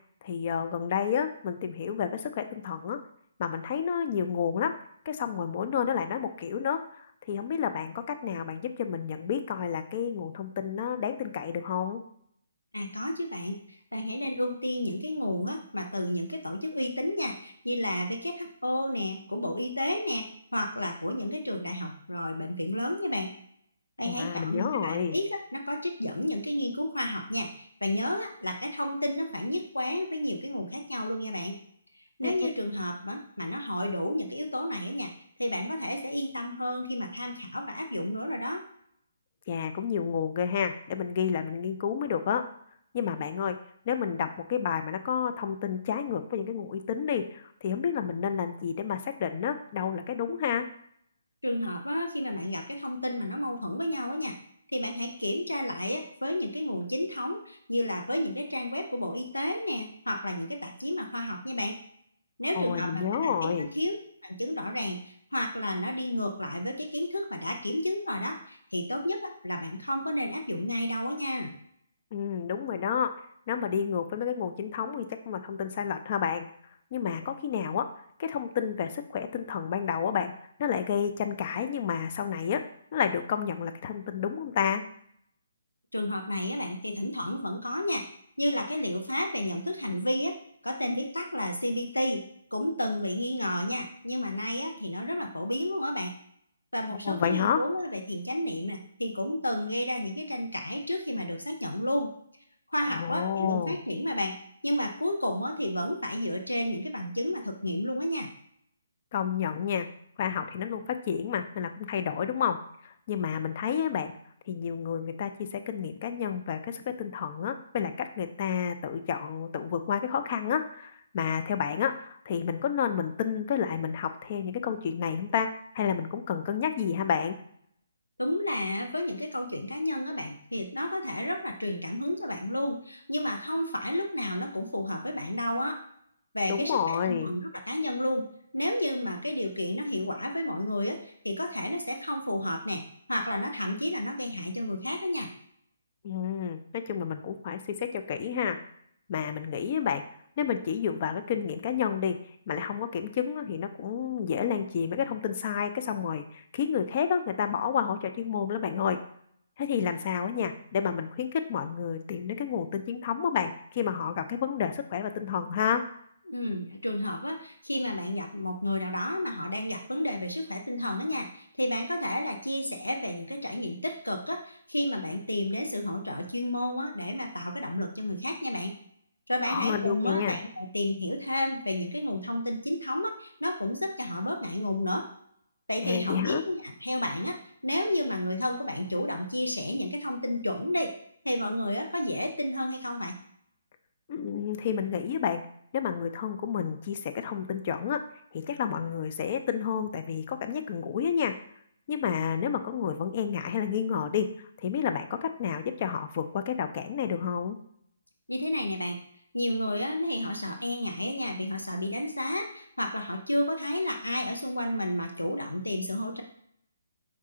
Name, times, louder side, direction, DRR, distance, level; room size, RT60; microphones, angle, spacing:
voice 1, 0.2-3.0 3.4-4.7 5.1-12.0 24.0-25.2 32.2-32.5 39.5-42.4 42.9-43.6 43.9-50.7 62.5-63.7 72.1-73.1 73.5-76.5 76.9-77.9 78.2-80.3 80.6-82.6 82.9-84.8 97.0-97.6 102.9-103.8 109.1-109.9 110.2-112.6 112.8-114.1 114.5-127.4 136.5-137.3 146.0-148.6 149.1-150.0 150.4-152.2 152.5-159.0 159.6-165.8 179.5-180.4 185.8-186.4 194.1-195.4 195.7-198.0 198.3-201.3 201.9-204.3 204.6-207.6, left 7 dB, 35° left, 8 dB, 0.4 m, -30 dB
voice 2, 12.7-13.6 13.9-23.3 24.0-31.6 32.2-35.1 35.4-38.6 51.4-54.3 54.7-61.8 62.4-64.0 64.2-71.6 85.9-88.0 88.4-90.4 90.6-92.2 92.5-96.1 96.7-102.1 102.7-104.4 104.6-108.3 128.2-135.8 136.3-142.8 143.1-145.3 166.3-178.7 179.3-185.1 185.7-190.9 191.2-193.1 208.3-209.0 209.3-216.2, left 1 dB, 80° left, 4 dB, 0.6 m, -31 dB
4.7 x 3.9 x 2.8 m, 0.68 s
figure-of-eight pair, 140°, 0 cm